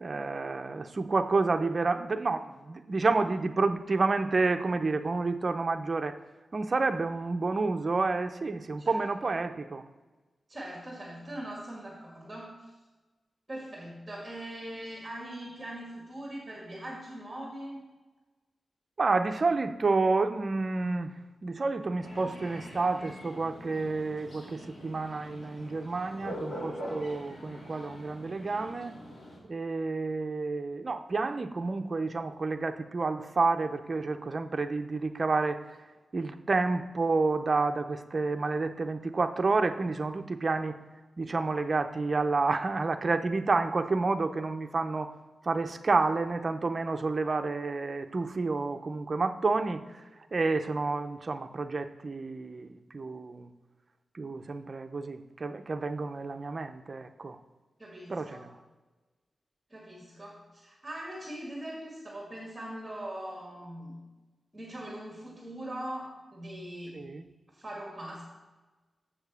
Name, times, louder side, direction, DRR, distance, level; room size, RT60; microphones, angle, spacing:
voice 1, 0.0-6.2 6.5-9.8 19.0-21.1 21.4-28.9 29.5-35.6 36.1-40.8 41.2-45.1 45.5-49.8 50.3-53.5 54.1-57.4 58.1-58.5 66.9-67.2, right 3 dB, 40° right, 7 dB, 0.6 m, -29 dB
voice 2, 8.8-9.3 10.5-12.7 13.5-17.9 57.8-58.5 59.7-64.1 64.5-67.1 67.5-68.2, right 1 dB, 10° right, -3 dB, 2.0 m, -41 dB
sound 1, 22.0-29.4, equal, 55° left, 2.4 m, -43 dB
7.4 x 7.0 x 6.8 m, 1.2 s
wide cardioid pair, 130°, 0 cm